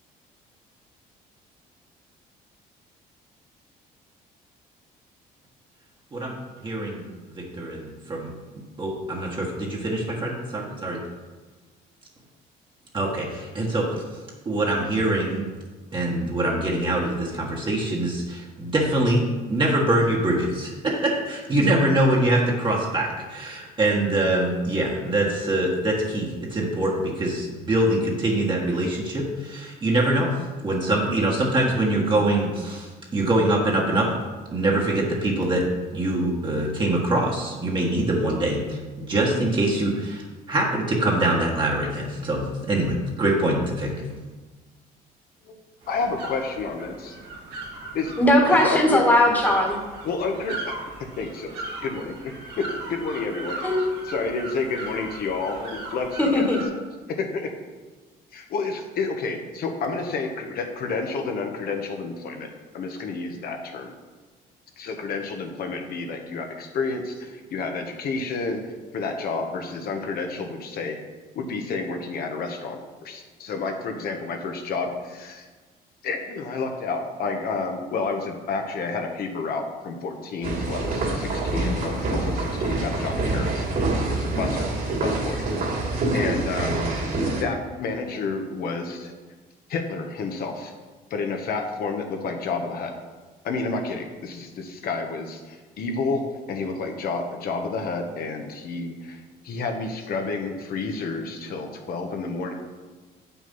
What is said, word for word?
What I'm hearing, Victor, from, oh, I'm not sure if, did you finish, my friend? Sorry, sorry. Okay, and so what I'm hearing and what I'm getting out of this conversation is definitely never burn your bridges. You never know when you have to cross back. And uh, yeah, that's uh, that's key. It's important because building, continue that relationship. You never know when some, you know, sometimes when you're going, you're going up and up and up, never forget the people that you uh, came across. You may need them one day, just in case you happen to come down that ladder again. So anyway, great point to take. I have a question on this. Is no questions allowed, Sean. Well, I think so. Good morning. Good morning, everyone. Sorry, I didn't say good morning to you all. Let's Well, it's, it, okay, so I'm going to say credentialed and uncredentialed employment. I'm just going to use that term. So credentialed employment would be like you have experience, you have education for that job, versus uncredentialed, which say would be say working at a restaurant. So like, for example, my first job, I lucked out. I um, well, I was a, actually I had a paper route from fourteen to sixteen, sixteen that's not Paris, and um, that manager was Hitler himself, but in a fat form that looked like Jabba the Hutt. I mean, I'm not kidding. This this guy was evil, and he looked like Jabba, Jabba the Hutt, and he he had me scrubbing freezers till twelve in the morning.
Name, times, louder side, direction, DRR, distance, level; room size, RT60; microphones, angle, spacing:
voice 1, 6.6-7.0 7.3-11.0 12.9-14.0 14.4-15.5 15.9-30.4 30.6-34.1 34.5-35.7 35.9-43.9, right 1 dB, 30° right, -3 dB, 1.6 m, -24 dB
sound 1, 45.8-56.6, right 2 dB, 85° right, 2.0 m, -37 dB
voice 2, 45.9-47.2 47.9-48.1 48.5-49.0 50.0-50.8 51.2-51.5 51.8-56.6 57.2-57.6 58.3-63.9 64.8-71.0 71.3-75.5 76.0-83.7 84.0-84.7 85.0-85.4 85.7-89.1 89.7-90.7 91.1-92.9 93.4-96.2 96.5-102.5, left 4 dB, 65° left, 3 dB, 1.3 m, -30 dB
voice 3, 48.2-49.8 53.6-53.9 56.2-56.6, left 1 dB, 10° left, 0 dB, 1.7 m, -19 dB
sound 2, 80.4-87.4, right 2 dB, 55° right, 2.6 m, -26 dB
7.7 x 6.1 x 5.5 m, 1.3 s
cardioid pair, 110°, 17 cm